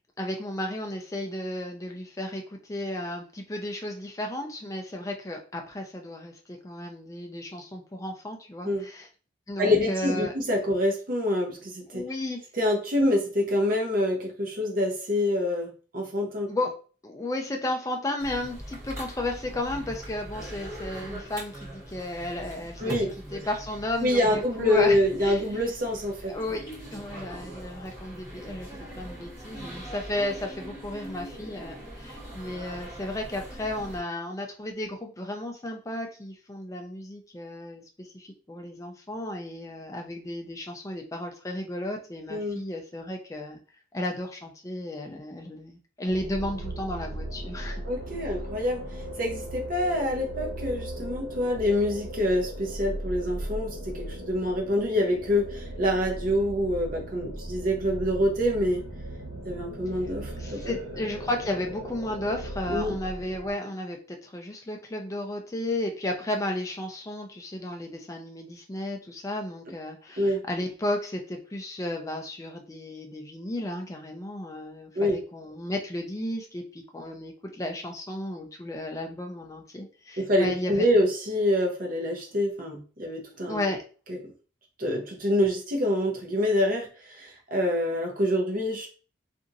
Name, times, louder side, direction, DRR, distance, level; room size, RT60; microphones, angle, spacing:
voice 1, 0.2-9.1 9.5-10.3 11.9-12.4 16.5-16.7 17.0-22.9 23.3-25.7 26.3-43.6 43.9-47.8 60.4-80.9 83.5-83.8, left 1 dB, 15° left, 3 dB, 0.4 m, -33 dB
voice 2, 9.6-12.0 12.6-16.5 22.8-23.1 24.0-26.3 27.1-27.2 42.3-42.6 47.9-48.8 49.2-58.8 59.4-60.7 62.7-62.9 70.2-70.4 74.9-75.2 80.2-83.6 84.1-84.2 84.8-88.9, left 1 dB, 40° right, 0 dB, 0.7 m, -26 dB
sound 1, 18.2-34.0, right 1 dB, 15° right, 1.5 m, -42 dB
sound 2, 46.1-63.5, right 1 dB, 70° right, 1.3 m, -37 dB
2.8 x 2.6 x 2.5 m, 0.38 s
head